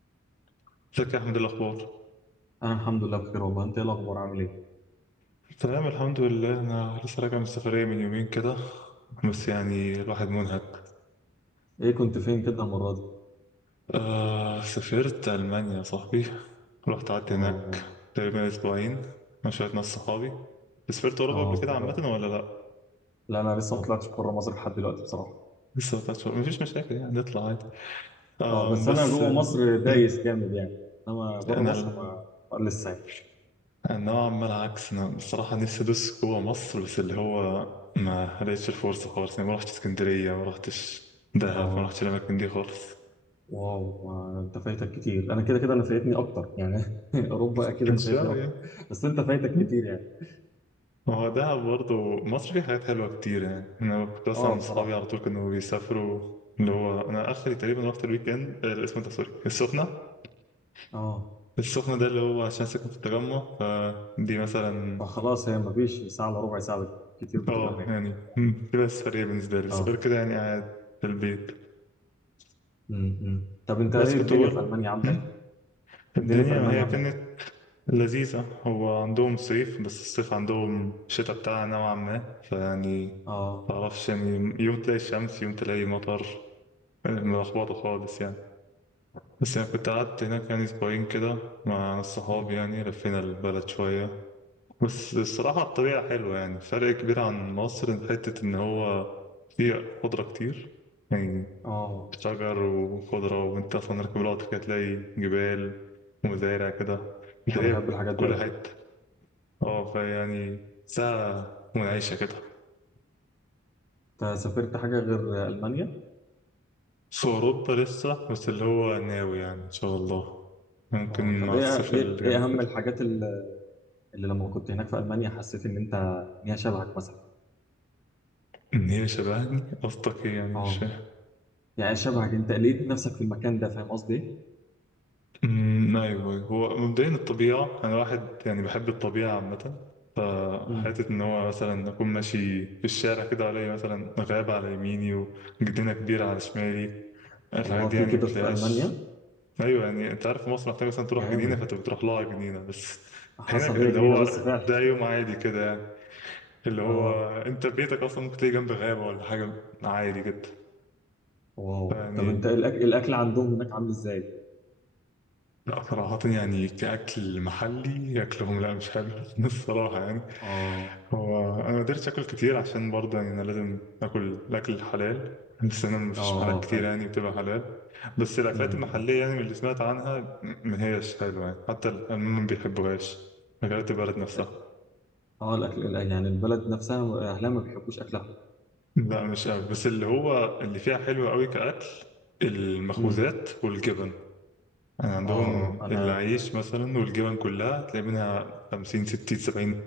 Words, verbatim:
ازيك يا احمد؟ إيه الاخبار؟ انا الحمد لله بخير والله. انت ايه الاخبار؟ عامل ايه؟ تمام الحمد لله. انا لسه راجع من السفريه من يومين كده، بس يعني الواحد منهك. ايه كنت فين كده المره دي؟ آه سافرت المانيا يا صاحبي. رحت قعدت هناك اه. تقريبا اسبوعين مع شويه ناس صحابي. سافرت اوروبا قبل اه كده عامه حلو. ولا لا؟ لا انا لسه ما طلعتش بره مصر لحد دلوقتي بصراحه. لسه ما طلعتش، مفيش مشاكل يعني نطلع عادي. اه آه بس انا بس جوه مصر دايس مم. جامد يعني. انما بره انا مصر ما ما لسه يعني. انا نوعا ما العكس. انا بصراحه نفسي ادوس جوه مصر، بس اللي هو ما لقيتش الفرصه خالص يعني. ما رحتش اسكندريه، ما رحتش دهب، ما رحتش اه. الاماكن دي خالص. واو ما انت فايتك كتير. انا كده كده انا فايتني اكتر يعني. اوروبا اكيد انا فايتني اكتر. شوية. بس انت فايتك كتير يعني. هو ده برضه مصر فيه حاجات حلوة كتير يعني. أنا كنت اه أصلا أصحابي بصراحه. على طول كانوا بيسافروا. اللي هو أنا آخري تقريبا رحت الويكند آه، اسمه ده سوري السخنة. اه السخنة ده اللي هو عشان ساكن في التجمع، فدي مثلا فخلاص هي ما فيش ساعه الا ربع ساعه كتير بتبقى اه هناك. يعني مم، كده السفرية بالنسبة لي، بس غير اه. كده يعني قاعد في البيت. امم طب انت بس ايه كنت الدنيا في بقول المانيا عندك؟ مم، الدنيا في الدنيا المانيا هي عندك؟ كانت لذيذة. هو عندهم صيف، بس الصيف عندهم الشتاء بتاعنا نوعا ما، فيعني اه. متعرفش يعني. يوم تلاقي شمس، يوم تلاقي مطر، ملخبطة خالص يعني. بس يعني كنت قعدت هناك يعني أسبوعين كده مع ناس صحابي، يعني لفينا البلد شوية. بس الصراحة الطبيعة حلوة يعني، فرق كبير عن مصر، حتة إن هو فيه خضرة كتير يعني. اه. شجر وخضرة، وأنت أصلا راكب القطر كده تلاقي جبال ومزارع كده انا بتلاقيها بحب في الحاجات دي كل قوي. حتة. اه فيعني ساعة منعشة كده. انت سافرت حاجه غير المانيا؟ في أوروبا لسه، بس اللي هو ناوي يعني إن شاء الله اه ممكن طب مع ايه الصيف ايه ايه الجاي اهم كده. الحاجات اللي, اللي لما كنت هناك في المانيا حسيت ان انت ان هي شبهك مثلا؟ إن هي شبهني قصدك إيه يعني؟ مش اه فاهم. يعني شبهك انت لقيت نفسك في المكان ده، فاهم قصدي ايه؟ أمم، أيوه أيوه. هو مبدئيا الطبيعة، أنا واحد يعني بحب الطبيعة عامة. امم. فحتة إن هو مثلا أكون ماشي في الشارع كده، ألاقي مثلا غابة على يميني وجنينة كبيرة على شمالي. الحاجات الله دي في يعني كده في مبتلاقيهاش. المانيا. أيوه يعني أنت عارف في مصر محتاج مثلا تروح جنينة، جامد. فأنت بتروح لها جنينة بس. هنا حصل هي اللي جنينه هو بس فعلا. ده يوم عادي كده يعني. اللي هو اه. انت بيتك اصلا ممكن تلاقي جنب غابة ولا حاجة عادي جدا. واو طب يعني انت الأك... الاكل عندهم هناك عامل ازاي؟ لا صراحة يعني كأكل محلي أكلهم لا مش حلو الصراحة يعني. اه. هو أنا ما قدرتش آكل كتير عشان برضه يعني أنا لازم آكل الأكل الحلال. بس أنا اه. مفيش محلات اه كتير فاهم. يعني بتبقى حلال. بس الأكلات امم. المحلية يعني من اللي سمعت عنها ما هيش حلوة يعني، حتى الألمان ما بيحبوهاش، أكلات البلد نفسها. اه الاكل يعني البلد نفسها اهلها ما بيحبوش اكلها. لا مش قوي، بس اللي هو اللي فيها حلو قوي كأكل امم. المخبوزات والجبن. يعني اه. عندهم اه انا العيش مثلا والجبن كلها تلاقي منها خمسين ستين سبعين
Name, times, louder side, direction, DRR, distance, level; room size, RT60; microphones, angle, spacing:
voice 1, 0.9-1.7 5.6-10.8 13.9-16.5 16.9-19.1 19.4-20.3 20.9-22.4 25.7-28.1 28.4-29.5 29.9-30.0 31.5-32.1 33.1-33.2 33.8-37.7 37.9-41.0 41.3-42.9 47.9-48.5 49.5-49.7 51.1-56.2 56.6-59.9 60.8-60.9 61.6-65.0 67.5-70.7 71.0-71.4 74.0-74.7 75.0-75.2 75.9-77.5 77.9-83.1 83.7-86.4 87.0-88.3 89.4-94.2 94.8-99.1 99.6-100.7 101.1-101.5 102.2-105.7 106.2-107.1 107.5-107.8 108.2-108.5 109.6-110.6 110.9-112.5 117.1-120.3 120.9-122.4 128.7-131.0 135.4-139.8 140.2-146.9 147.2-148.9 149.6-159.5 159.8-160.5 161.9-162.4 165.7-175.2 175.6-177.6 177.9-183.2 183.6-184.5 189.0-192.0 192.4-194.1 195.0-199.7, left 2 dB, 40° left, 5 dB, 1.7 m, -28 dB
voice 2, 2.6-4.5 11.8-13.0 17.3-17.8 21.3-22.0 23.3-25.3 28.5-30.7 31.1-32.2 32.5-33.0 41.5-41.8 43.5-48.4 48.7-50.3 54.3-54.9 60.9-61.2 65.0-66.9 67.3-67.7 69.7-69.9 72.9-73.4 73.7-75.2 76.2-77.0 83.3-83.6 101.6-102.1 107.5-108.4 114.2-115.9 121.1-123.6 124.1-127.1 130.5-130.8 131.8-134.2 140.7-140.9 147.6-149.0 151.2-151.5 153.4-154.6 156.8-157.2 161.6-164.2 170.4-170.9 176.2-176.8 178.5-179.0 184.3-184.4 185.4-188.2 193.0-193.2 195.2-196.2, left 1 dB, 15° left, 3 dB, 2.1 m, -28 dB
28.5 x 23.5 x 8.0 m, 0.98 s
head